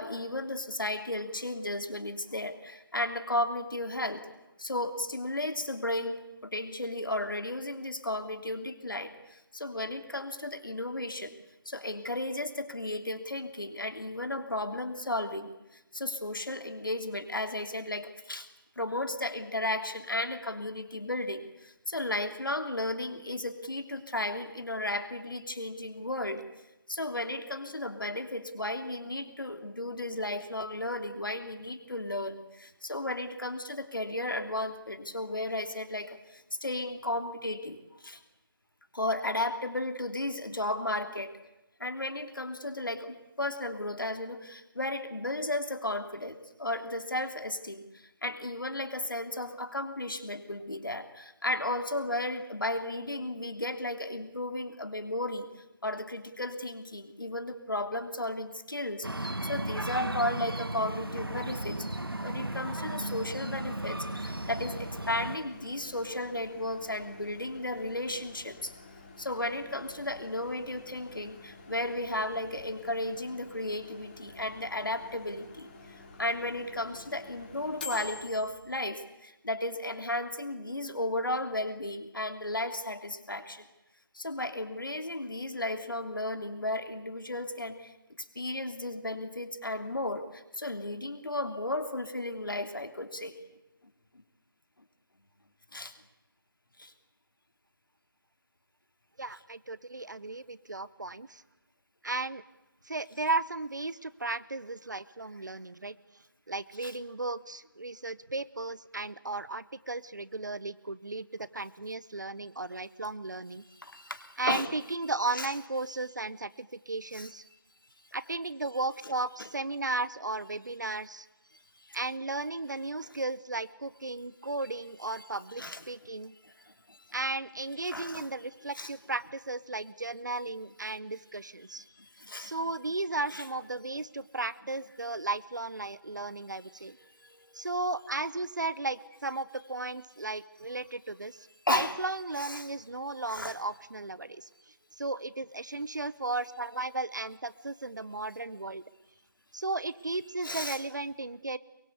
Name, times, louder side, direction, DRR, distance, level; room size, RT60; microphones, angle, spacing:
voice 1, 0.0-4.3 4.6-11.3 11.6-15.5 15.9-18.5 18.8-26.4 26.9-38.2 38.9-41.3 41.8-55.5 55.8-61.9 62.2-68.7 69.2-75.7 76.2-83.6 84.1-87.9 88.2-93.3 95.7-95.9 96.8-96.9 106.8-106.9 113.8-114.7 115.3-115.5 117.1-117.3 119.4-119.5 121.8-122.0 125.6-125.8 126.4-126.5 126.9-127.0 127.9-128.2 128.7-128.9 132.0-132.5 133.3-133.4 137.2-137.7 141.6-141.9 142.4-142.7 143.3-143.5 150.4-150.8, left 1 dB, 65° left, 7 dB, 3.1 m, -34 dB
sound 1, 59.0-65.4, right 1 dB, 80° right, 1.7 m, -35 dB
Microwave oven, 61.0-78.8, left 4 dB, 25° left, 4.1 m, -49 dB
voice 2, 99.2-101.4 102.0-102.4 102.8-105.9 106.5-113.6 114.4-117.4 118.1-121.3 121.9-126.3 127.1-131.8 132.4-137.0 137.5-144.5 145.0-148.8 149.5-151.6, right 2 dB, 55° right, 17 dB, 1.0 m, -35 dB
24.0 x 23.0 x 8.4 m, 0.96 s
figure-of-eight pair, 160°, 12 cm